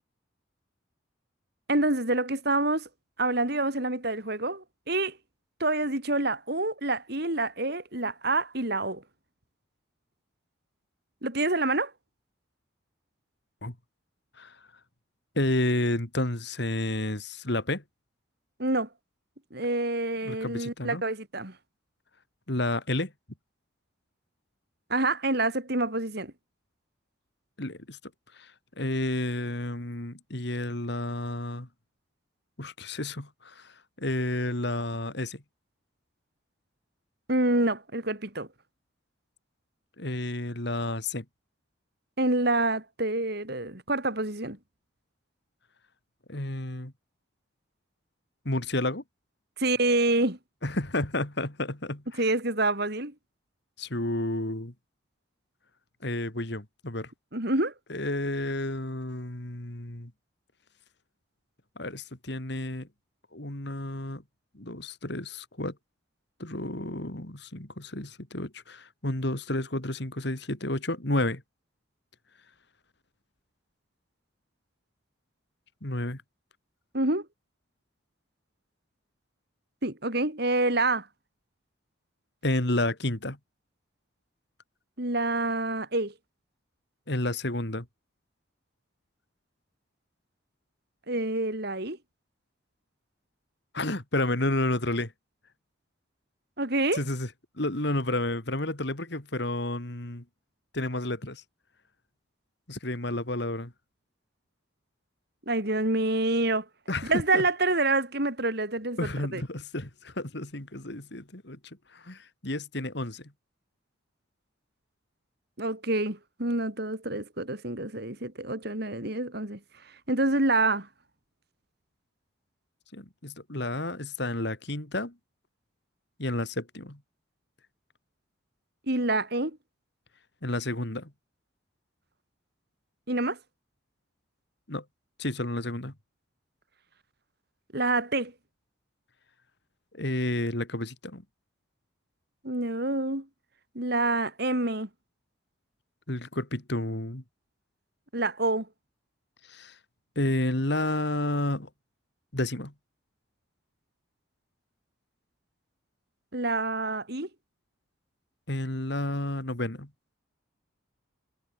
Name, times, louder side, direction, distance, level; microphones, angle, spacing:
voice 1, 1.7-2.9 3.2-5.2 5.6-9.0 11.2-11.9 18.6-18.9 19.5-21.5 24.9-26.3 37.3-38.5 42.2-44.6 49.6-50.4 52.2-53.1 57.3-57.7 76.9-77.3 79.8-81.1 85.0-86.1 91.1-92.0 96.6-97.0 105.5-106.6 107.1-109.4 115.6-119.6 120.1-120.9 128.9-129.6 133.1-133.4 137.7-138.3 142.4-143.3 143.7-144.9 148.1-148.7 156.3-157.3, right 2 dB, 55° right, 5.0 m, -27 dB
voice 2, 15.3-17.8 20.2-21.0 22.5-23.1 27.6-28.0 28.3-31.7 32.6-33.7 34.0-35.4 40.0-41.2 46.3-46.9 48.4-49.0 50.6-52.2 53.8-54.7 56.0-57.1 57.9-60.1 61.8-62.9 63.3-64.2 64.5-65.7 66.4-71.4 75.8-76.2 82.4-83.4 87.1-87.9 93.7-95.1 96.9-97.3 97.6-100.2 100.7-101.4 102.7-103.7 106.9-107.4 109.0-111.6 111.9-113.3 122.9-125.1 126.2-127.0 130.4-131.1 134.7-134.8 135.2-135.9 139.9-141.2 146.1-147.2 149.5-149.7 150.2-151.7 152.3-152.7 158.5-159.9, left 1 dB, 60° left, 2.9 m, -31 dB
head